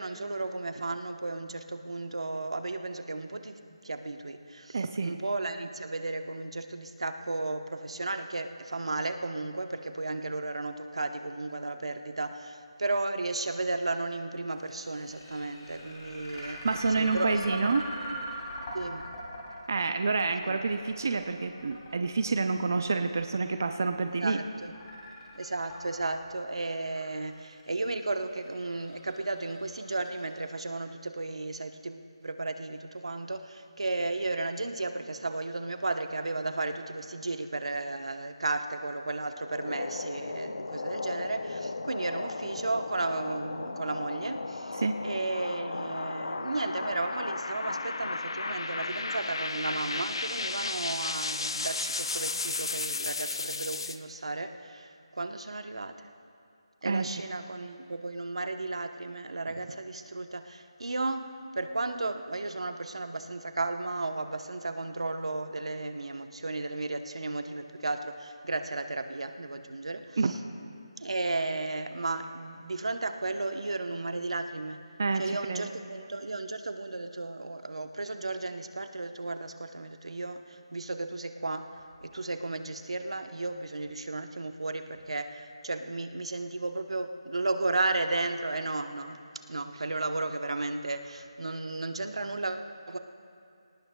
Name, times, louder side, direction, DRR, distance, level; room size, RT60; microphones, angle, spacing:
voice 1, 0.0-3.6 3.8-16.6 17.0-17.6 18.7-19.0 20.4-20.6 24.2-24.7 25.3-44.8 45.0-56.1 56.8-61.3 61.6-70.4 71.0-74.8 75.2-89.2 89.5-93.0, right 2 dB, 80° right, 7 dB, 1.0 m, -34 dB
voice 2, 4.7-5.1 16.4-17.8 19.7-24.4 44.7-45.0 56.8-57.1 70.2-70.3 75.0-75.6, right 4 dB, 35° right, 7 dB, 0.4 m, -28 dB
sound 1, 14.5-30.7, equal, 15° left, 2.9 m, -43 dB
sound 2, 39.4-54.0, left 3 dB, 55° left, 0.7 m, -35 dB
23.0 x 18.5 x 2.3 m, 2.4 s
figure-of-eight pair, 180°, 3 cm